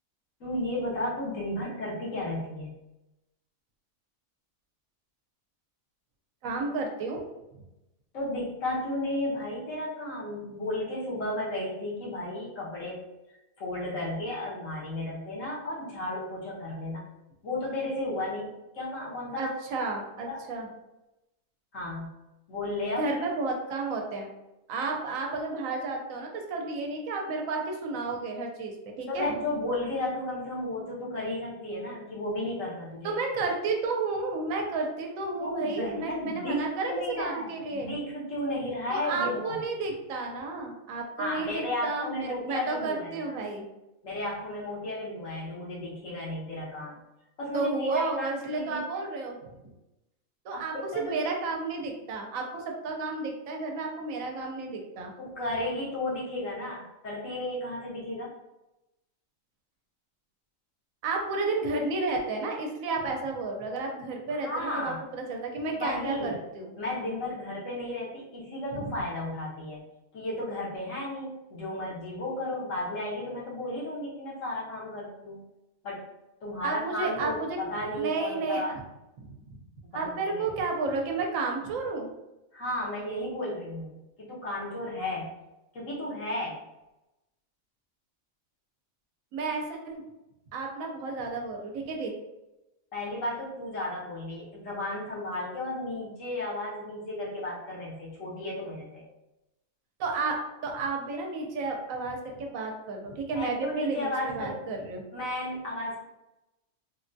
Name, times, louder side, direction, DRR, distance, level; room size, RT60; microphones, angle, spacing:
voice 1, 0.4-2.7 8.1-13.0 13.3-17.0 17.4-19.8 20.2-20.4 21.7-22.1 22.5-23.1 29.1-33.2 35.4-39.6 41.2-43.3 44.0-47.0 47.4-49.0 50.5-51.2 55.2-58.3 64.3-65.0 65.7-66.4 66.8-69.8 70.1-75.4 75.8-76.1 76.4-78.8 79.9-80.4 82.5-85.3 85.7-86.6 92.9-99.0 103.3-104.6 105.1-106.0, left 1 dB, 70° left, -5 dB, 1.3 m, -34 dB
voice 2, 6.4-7.2 19.4-20.7 23.0-24.3 24.7-29.3 33.0-37.9 38.9-43.7 47.5-49.4 50.4-50.7 51.1-55.1 61.0-66.7 68.7-68.9 76.6-77.6 78.0-78.8 79.2-79.6 79.9-82.1 89.3-90.0 90.5-92.1 100.0-105.0, right 3 dB, 80° right, 1 dB, 1.0 m, -32 dB
3.4 x 2.2 x 2.6 m, 0.95 s
omnidirectional pair, 1.4 m